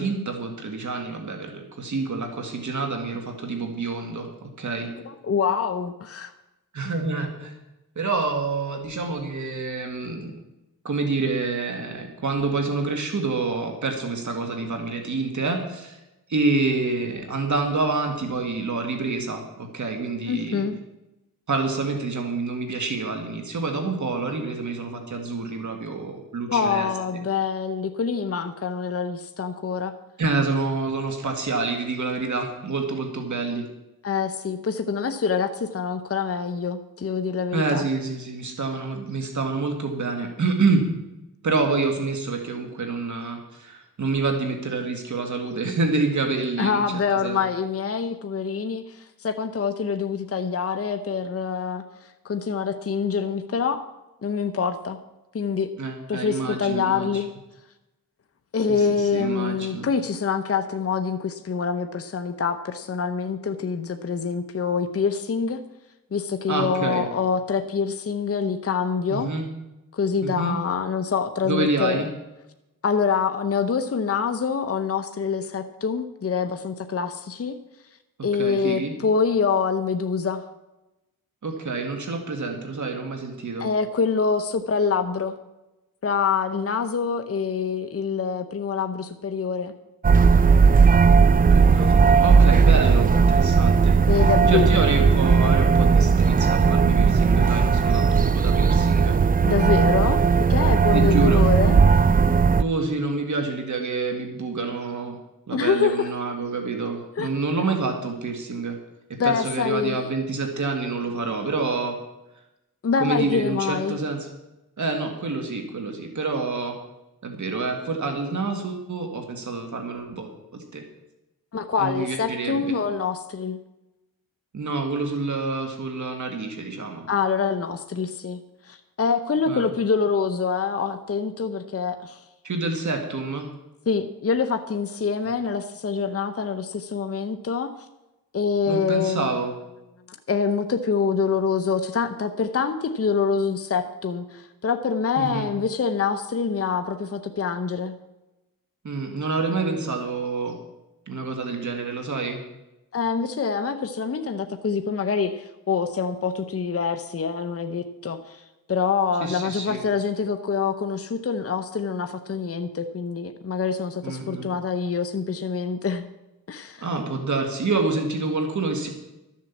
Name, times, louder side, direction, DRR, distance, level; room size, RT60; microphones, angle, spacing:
voice 1, 0.0-4.3 4.6-4.9 6.7-7.6 8.0-10.3 10.8-16.0 16.3-20.6 21.5-27.2 30.2-33.6 37.5-40.8 41.4-46.8 47.2-47.4 55.8-57.2 58.7-59.9 66.5-67.0 69.1-69.5 70.2-70.6 71.4-72.1 78.3-78.9 81.4-83.7 91.5-94.0 94.5-99.2 100.9-101.4 102.6-105.2 105.5-108.8 109.2-112.0 113.0-114.3 114.8-116.8 117.2-120.8 121.8-122.7 124.5-127.1 129.5-129.7 132.4-133.5 138.7-139.5 145.2-145.5 148.8-150.6 151.1-152.4 159.2-159.8 164.0-164.5 166.8-168.9, right 3 dB, 55° right, 3 dB, 2.0 m, -27 dB
voice 2, 5.0-6.3 20.3-20.8 26.5-29.9 34.0-37.9 46.6-53.8 54.2-55.0 55.3-55.7 56.1-57.3 58.5-65.6 66.1-69.3 69.9-72.1 72.8-77.5 78.2-80.4 83.6-85.4 86.0-89.7 94.1-94.7 99.4-101.8 105.5-106.1 107.2-107.3 109.2-110.1 112.8-114.0 121.5-123.6 127.1-132.2 133.9-137.7 138.3-139.3 140.3-147.9 152.9-158.4 158.7-166.1 166.5-166.9, left 6 dB, 40° left, 8 dB, 0.9 m, -25 dB
sound 1, 90.0-102.6, right 5 dB, 25° right, 0.4 m, -17 dB
13.0 x 7.5 x 7.3 m, 0.96 s
cardioid pair, 80°, 36 cm